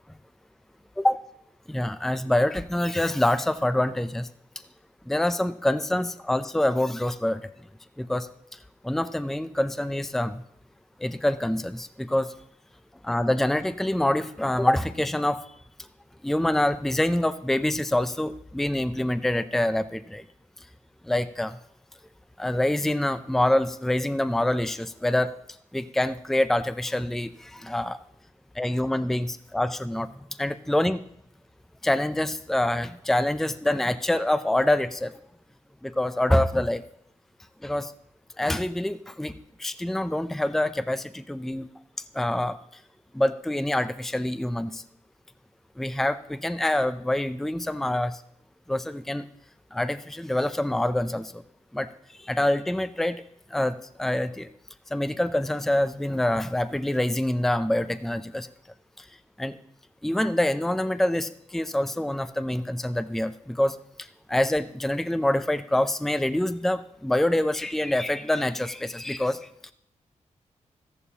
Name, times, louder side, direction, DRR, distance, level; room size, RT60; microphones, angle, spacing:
voice 1, 1.7-4.3 5.1-7.4 8.0-8.6 8.8-10.4 11.0-12.3 13.0-15.5 16.2-20.2 21.0-21.6 22.4-25.3 25.7-28.0 28.6-31.0 31.8-35.1 35.8-36.8 37.6-37.9 38.4-41.7 42.1-42.8 43.1-44.8 45.8-48.2 48.7-49.3 49.7-51.4 51.7-53.2 53.5-54.5 54.9-58.5 59.0-59.1 59.4-59.6 60.0-69.7, left 1 dB, 5° left, 12 dB, 0.5 m, -26 dB
14.0 x 11.0 x 2.8 m, 0.71 s
cardioid pair, 60°, 13 cm